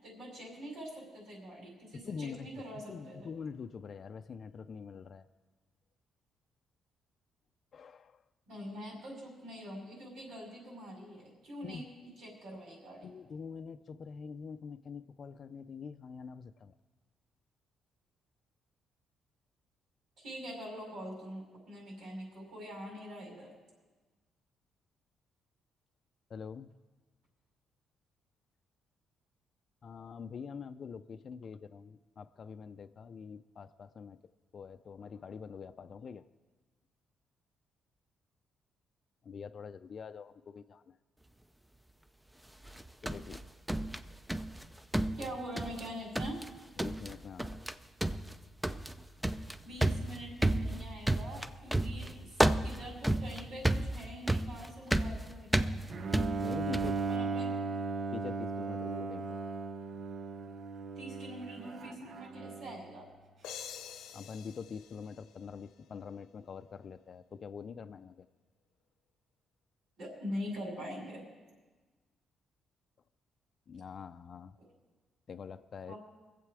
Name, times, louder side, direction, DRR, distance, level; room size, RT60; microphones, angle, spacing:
voice 1, 0.0-3.3 8.5-13.1 20.2-23.5 45.2-46.4 49.6-55.8 57.1-57.5 61.0-63.0 70.0-71.2 74.6-74.7 75.9-76.0, equal, 75° right, -2 dB, 5.4 m, -44 dB
voice 2, 2.0-2.5 2.7-5.2 7.7-8.2 11.6-11.8 13.0-16.8 26.3-26.7 29.8-34.2 34.5-36.2 39.2-41.0 43.0-43.4 46.8-47.6 48.1-48.2 56.4-57.0 58.1-59.4 64.1-68.3 73.7-74.6 75.3-75.9, left 6 dB, 50° left, 8 dB, 0.4 m, -45 dB
sound 1, 42.7-44.6 44.9-45.9 46.2-46.5 46.8-47.1 47.4-47.7 48.0-57.0, right 1 dB, 5° right, 0.5 m, -32 dB
Bowed string instrument, 55.9-62.9, right 4 dB, 55° right, 0.8 m, -37 dB
sound 2, 63.4-66.1, left 8 dB, 90° left, 0.8 m, -48 dB
22.0 x 7.6 x 4.8 m, 1.3 s
cardioid pair, 90°, 0 cm